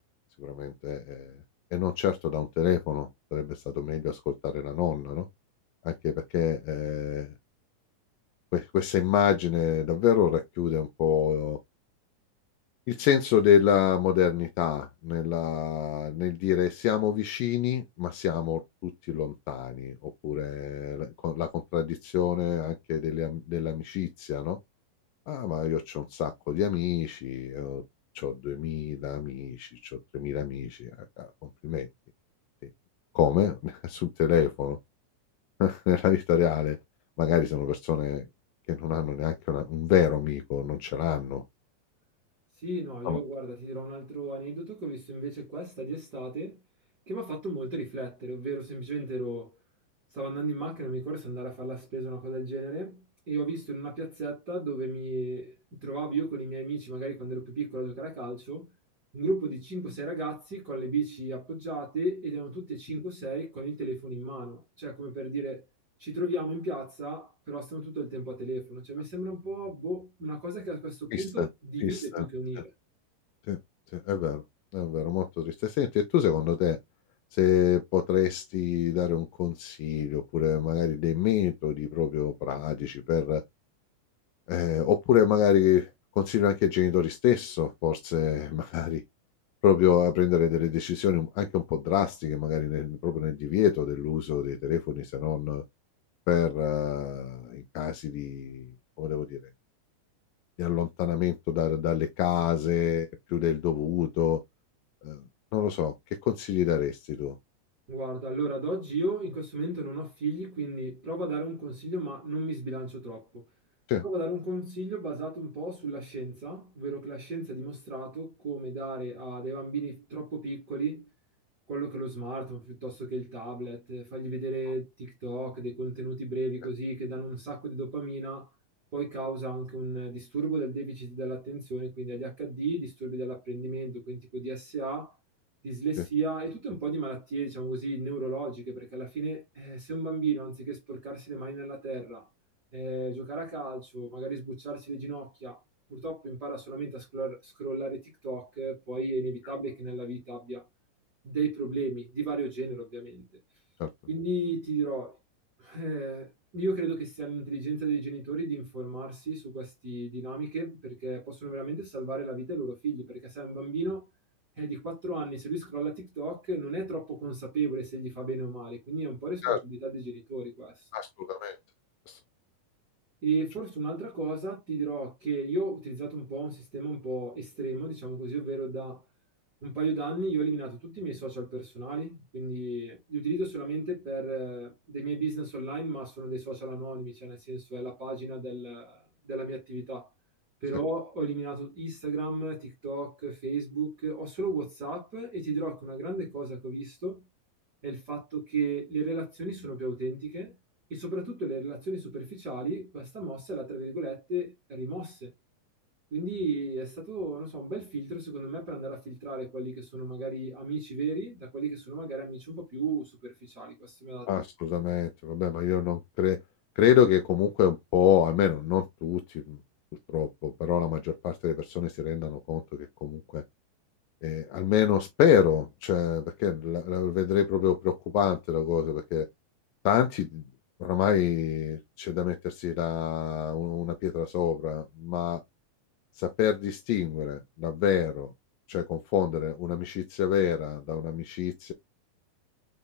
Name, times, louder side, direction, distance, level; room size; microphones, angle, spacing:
voice 1, 0.4-1.4 1.7-5.3 5.8-7.3 8.5-11.6 12.9-24.6 25.3-27.8 28.2-30.9 31.2-31.9 33.2-34.8 35.6-36.8 37.2-38.3 38.7-41.4 43.1-43.2 71.1-71.5 71.8-72.3 73.5-73.6 73.9-74.4 74.7-76.8 77.3-83.4 84.5-85.9 86.2-89.0 89.6-95.6 96.3-98.7 99.0-99.4 100.6-104.4 105.0-105.9 106.2-107.4 113.9-114.0 153.8-153.9 169.4-169.6 170.9-171.6 172.1-172.2 214.3-216.4 216.8-219.6 220.1-223.4 224.2-229.3 229.9-230.4 230.8-235.4 236.2-238.3 238.7-241.7, left 10 dB, 80° left, 2.2 m, -27 dB
voice 2, 42.6-46.6 47.1-49.5 50.1-58.6 59.1-65.6 66.0-72.7 107.9-113.4 114.0-121.1 121.7-128.5 128.9-135.1 135.6-142.3 142.7-145.6 145.9-150.6 151.2-153.3 154.1-155.2 155.6-164.1 164.6-170.9 173.2-179.0 179.6-190.1 190.6-197.3 197.8-200.5 200.9-205.3 206.1-214.3, right 2 dB, 35° right, 2.0 m, -34 dB
5.4 x 4.0 x 2.2 m
omnidirectional pair, 4.0 m